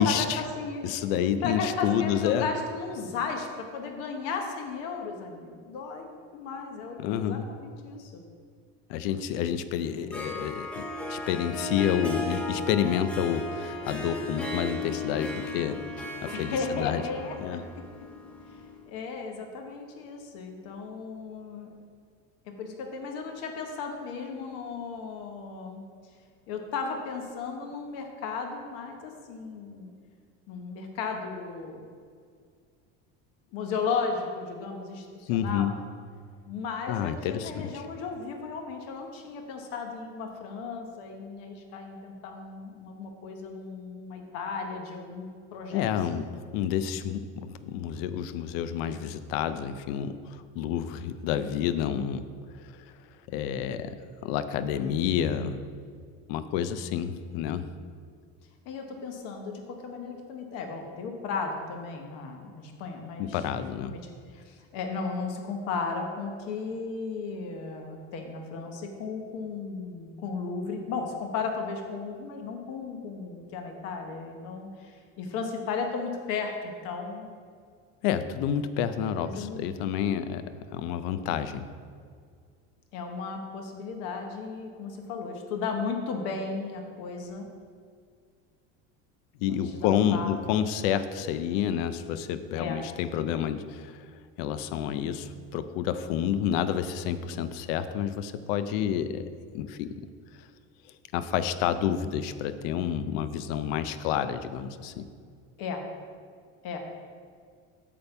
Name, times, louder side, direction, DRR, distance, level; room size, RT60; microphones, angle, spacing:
voice 1, 0.0-0.4 0.8-2.5 7.0-7.5 8.9-10.8 11.1-17.0 17.4-17.6 35.3-35.7 36.9-37.8 45.7-52.3 52.5-52.9 53.3-55.7 56.3-57.7 63.2-64.0 78.0-81.7 89.4-94.0 94.4-100.1 100.4-100.5 101.1-105.1, left 9 dB, 70° left, 12 dB, 0.6 m, -29 dB
voice 2, 0.5-8.2 16.3-17.8 18.9-21.7 22.4-25.8 26.5-29.9 30.5-31.8 33.5-35.7 36.5-45.8 46.1-46.3 58.7-63.4 63.8-64.0 64.3-77.3 79.2-79.7 82.9-87.5 89.5-90.3 92.5-92.8 105.6-105.8 106.6-106.8, left 4 dB, 55° left, 3 dB, 1.0 m, -35 dB
Harp, 9.9-18.8, left 2 dB, 5° left, 0.5 m, -36 dB
8.6 x 3.6 x 6.8 m, 2.1 s
cardioid pair, 165°, 30 cm